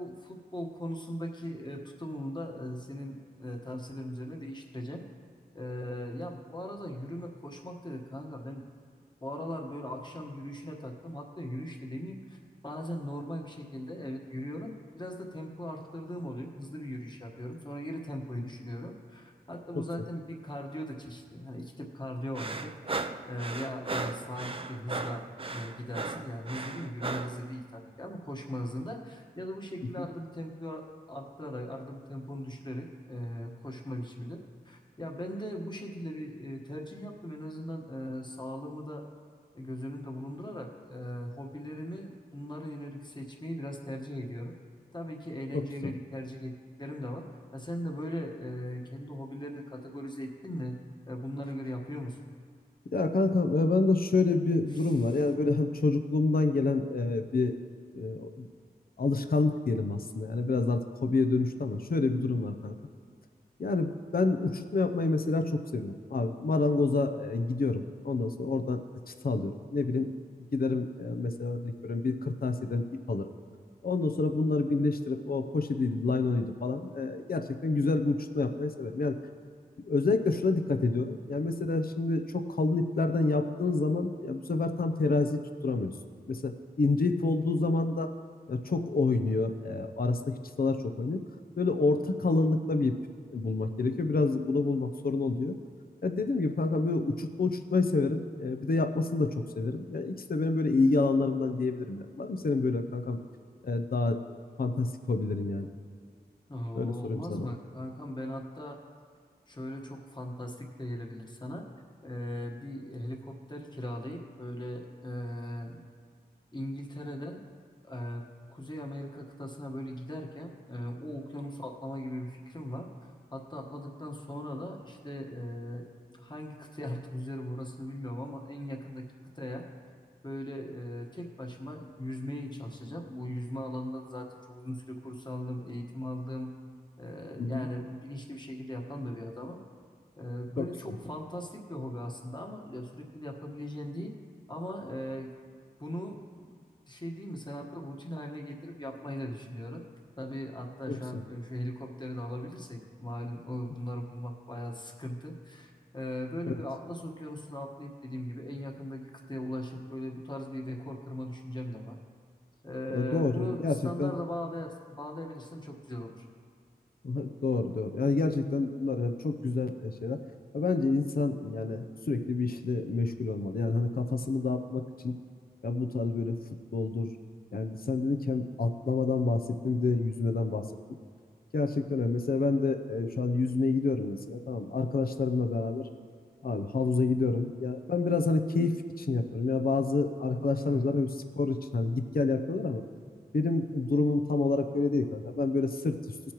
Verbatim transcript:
Bu futbol konusundaki e, tutumumu da e, senin e, tavsiyelerin üzerine değiştireceğim. E, Ya bu arada yürüme, koşmak dedi kanka, ben bu aralar böyle akşam yürüyüşüne taktım. Hatta yürüyüş de demeyeyim. Bazen normal bir şekilde evet yürüyorum. Biraz da tempo arttırdığım oluyor. Hızlı bir yürüyüş yapıyorum. Sonra geri tempoyu düşürüyorum. Hatta bu Çok iyi. zaten bir kardiyo da çeşitli. Hani iki tip kardiyo vardır. E, Ya e, sağlıklı hızla e, gidersin. Yani hızlı değil, yürüme hızı değil tabii ki ama koşma hızında. Ya da bu Hı şekilde hı. arada bir tempoyu arttırarak, arada bir temponu düşürerek e, koşma biçiminde. Ya ben de bu şekilde bir e, tercih yaptım. En azından e, sağlığımı da göz önünde bulundurarak e, hobilerimi bunlara yönelik seçmeyi biraz tercih ediyorum. Tabii ki Çok eğlenceye güzel. yönelik tercih ettiklerim de var. Ya sen de böyle e, kendi hobilerini kategorize ettin mi? E, bunlara göre yapıyor musun? Ya kanka, e, ben de şöyle bir durum var. Yani böyle hem çocukluğumdan gelen e, bir e, alışkanlık diyelim aslında. Yani biraz artık hobiye dönüştü ama şöyle bir durum var kanka. Yani ben uçurtma yapmayı mesela çok seviyorum. Abi marangoza e, gidiyorum. Ondan sonra oradan çıta alıyorum. Ne bileyim, giderim e, mesela örnek veriyorum, bir kırtasiyeden ip alırım. Ondan sonra bunları birleştirip o poşetiydi, laylonuydu falan. E, gerçekten güzel bir uçurtma yapmayı severim. Yani özellikle şuna dikkat ediyorum. Yani mesela şimdi çok kalın iplerden yaptığın zaman ya bu sefer tam teraziyi tutturamıyorsun. Mesela ince ip olduğu zaman da ya çok oynuyor. E, arasındaki çıtalar çok oynuyor. Böyle orta kalınlıkta bir ip bulmak gerekiyor. Biraz bunu bulmak sorun oluyor. Ya dediğim gibi kanka, böyle uçurtma uçurtmayı severim. E, bir de yapmasını da çok severim. Yani ikisi de benim böyle ilgi alanlarımdan diyebilirim. Yani. Var mı senin böyle kankam e, daha fantastik hobilerin yani? Aa, Öyle sorayım olmaz sana. mı? Kankam ben hatta şöyle çok fantastik de gelebilir sana. Ee, bir helikopter kiralayıp böyle e, İngiltere'den e, Kuzey Amerika kıtasına böyle giderken e, o okyanusu atlama gibi bir fikrim var. Hatta atladıktan sonra da işte e, hangi kıtaya artık üzeri burasını bilmiyorum ama en yakındaki kıtaya böyle e, tek başıma yüzmeye çalışacağım. Bu yüzme alanında da zaten çok uzun süre kurs aldım, eğitim aldım. Ee, Hı hı. Yani bilinçli bir şekilde yapan da bir adamım. Ee, Çok Böyle güzel. çok fantastik bir hobi aslında ama ya sürekli de yapabileceğin değil. Ama e, bunu bir şey değil mi? Sen hatta rutin haline getirip yapmayı da düşünüyorum. Tabii hatta Çok şu an güzel. şu helikopteri de alabilirsek malum o, bunları bulmak bayağı sıkıntı. Ee, Böyle bir Evet. Atlas Okyanusu'na atlayıp dediğim gibi en yakındaki kıtaya ulaşıp böyle bu tarz bir rekor kırma düşüncem de var. E, Ee, Doğru. Bunu Gerçekten standarda bağlay bağlayabilirsem çok güzel olur. doğru doğru. Yani gerçekten bunlar yani çok güzel e, şeyler. Ya bence insan yani sürekli bir işle meşgul olmalı. Yani hani kafasını dağıtmak için ya bu tarz böyle futboldur. Yani sen dedin ki hem atlamadan bahsettin, bir de yüzmeden bahsettin. Gerçekten öyle. Mesela ben de e, şu an yüzmeye gidiyorum mesela. Tamam mı? Arkadaşlarımla beraber abi havuza gidiyorum. Ya ben biraz hani keyif için yapıyorum. Ya bazı arkadaşlarımız var böyle spor için hani git gel yapıyorlar ama benim durumum tam olarak böyle değil kanka. Ben böyle sırt üstü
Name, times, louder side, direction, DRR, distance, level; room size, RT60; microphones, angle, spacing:
voice 1, 0.0-5.0 5.5-8.6 9.2-22.7 23.2-25.2 25.5-30.8 31.1-34.4 34.6-39.0 39.5-44.5 44.9-47.2 47.5-50.8 51.1-52.2 54.8-54.9 106.5-108.8 109.5-111.6 112.0-115.7 116.5-117.4 117.8-118.2 118.5-129.7 130.2-136.5 137.0-139.6 140.2-144.1 144.5-145.3 145.8-146.5 146.9-149.8 150.2-162.0 162.6-166.2 190.5-190.9, equal, 25° left, 1 dB, 1.3 m, -39 dB
sound 1, 22.4-27.4, right 3 dB, 35° right, 0.5 m, -36 dB
voice 2, 45.5-45.9 52.9-57.7 57.9-58.5 59.0-62.7 63.6-68.8 69.1-70.1 70.5-73.3 73.8-79.2 79.8-85.9 86.3-88.1 88.5-91.2 91.6-93.0 93.3-95.6 96.0-99.3 99.5-103.2 103.6-104.2 104.6-105.7 106.8-107.5 137.4-137.7 140.6-141.0 150.9-151.2 156.5-156.6 162.9-164.1 167.0-170.2 170.5-175.1 175.6-176.4 176.7-177.1 177.5-180.7 181.5-185.9 186.4-191.1 191.4-192.8 193.3-196.0, left 3 dB, 65° left, 7 dB, 0.6 m, -28 dB
18.0 x 8.3 x 3.0 m, 2.1 s
wide cardioid pair, 70°, 17 cm